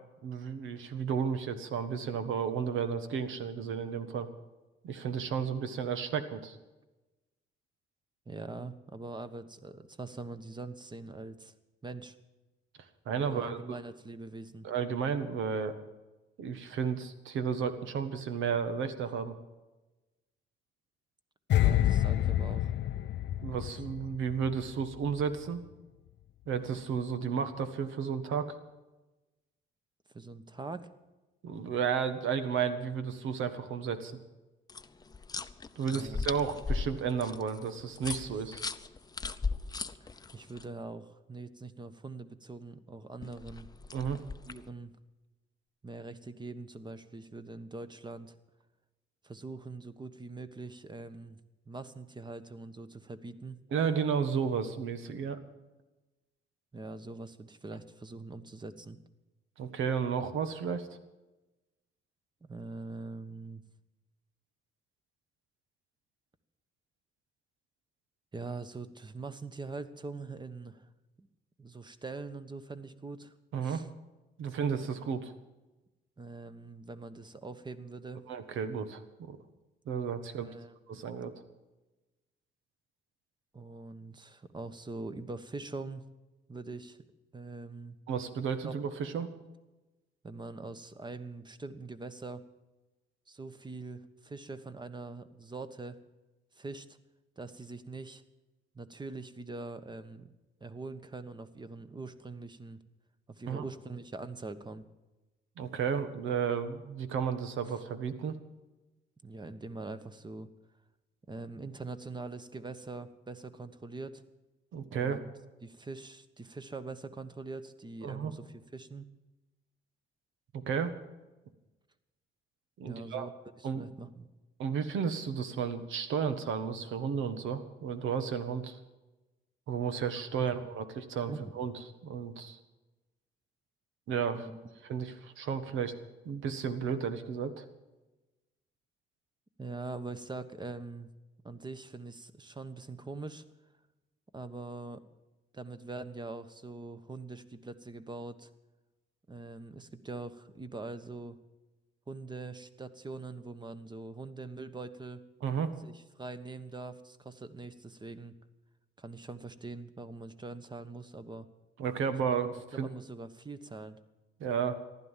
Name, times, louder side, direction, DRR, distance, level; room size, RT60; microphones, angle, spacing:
voice 1, 0.2-4.3 4.8-6.6 13.0-13.6 14.6-15.7 16.4-19.4 23.4-25.6 26.5-28.5 31.4-34.1 35.7-38.6 43.9-44.2 53.7-55.4 59.6-60.9 73.5-73.8 74.4-75.3 78.3-79.4 79.8-80.5 80.9-81.3 88.1-89.3 103.5-103.6 105.6-108.3 114.7-115.2 118.0-118.3 120.7-120.9 122.8-123.3 123.6-123.8 124.6-128.8 129.7-131.7 132.0-132.6 134.1-134.5 134.9-135.9 136.2-137.6 155.4-155.7 161.8-162.9 164.4-164.8, right 6 dB, 80° right, 10 dB, 1.6 m, -33 dB
voice 2, 8.2-11.5 11.8-12.2 13.1-14.7 21.6-22.7 30.1-30.9 35.8-36.2 40.3-43.7 44.4-44.9 45.8-48.3 49.2-51.4 51.7-53.6 56.7-59.0 62.4-63.6 68.3-70.9 71.2-71.3 71.6-73.3 73.6-73.9 76.2-78.2 80.4-81.1 83.5-86.0 86.5-87.0 87.3-88.0 88.6-88.7 90.2-92.4 93.3-96.0 96.5-96.9 97.4-98.2 98.7-100.3 100.6-102.8 103.3-104.8 109.2-110.5 111.3-114.2 114.9-115.3 115.6-119.1 122.8-123.3 123.6-124.3 130.4-130.7 131.3-131.5 134.3-134.5 139.6-141.1 141.4-143.4 144.3-145.0 145.5-148.5 149.3-151.4 152.1-155.2 155.8-158.3 159.0-161.5 162.7-164.0, right 3 dB, 20° right, 11 dB, 1.3 m, -43 dB
sound 1, 21.5-24.7 25.0-25.2, left 12 dB, 65° left, 0.6 m, -28 dB
sound 2, 34.7-40.6 43.2-44.7, left 4 dB, 20° left, 0.7 m, -37 dB
15.0 x 12.0 x 7.4 m, 1.1 s
cardioid pair, 90°, 20 cm